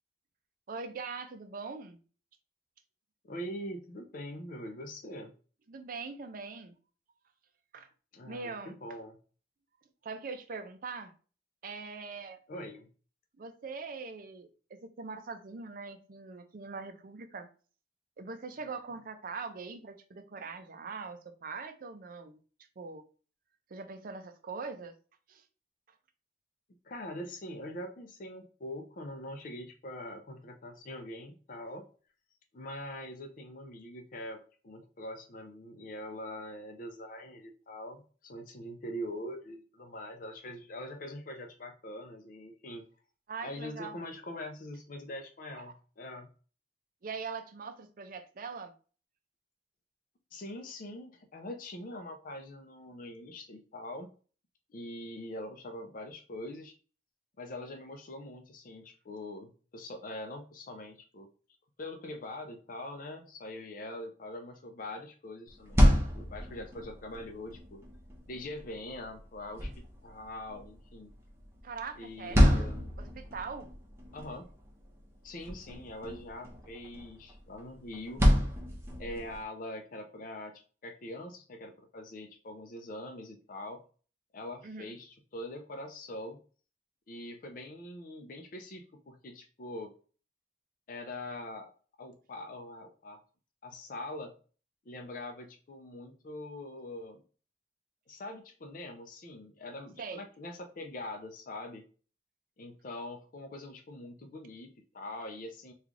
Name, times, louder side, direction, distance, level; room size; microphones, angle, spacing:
voice 1, 0.7-2.0 5.7-6.7 7.7-7.9 8.2-8.8 10.0-11.1 11.6-12.4 13.4-17.5 18.2-22.4 22.8-23.1 23.7-24.9 25.3-25.4 43.3-44.0 45.5-45.7 47.0-48.7 71.6-72.7 73.0-73.7 84.6-84.9 100.0-100.2, right 4 dB, 50° right, 0.5 m, -42 dB
voice 2, 3.2-5.3 8.1-9.2 12.5-12.9 26.8-31.9 32.5-42.8 43.4-46.3 50.3-54.1 54.7-56.7 57.4-61.3 61.8-67.8 68.3-69.7 70.0-71.1 72.0-72.9 74.1-74.5 75.2-78.2 79.0-80.5 80.8-83.8 84.3-86.4 87.1-89.9 90.9-91.7 92.0-93.2 93.6-94.3 94.9-97.2 98.1-101.9 102.6-105.7, left 1 dB, 50° left, 0.5 m, -43 dB
sound 1, 65.5-79.4, equal, 15° right, 0.7 m, -30 dB
3.2 x 2.4 x 3.6 m
head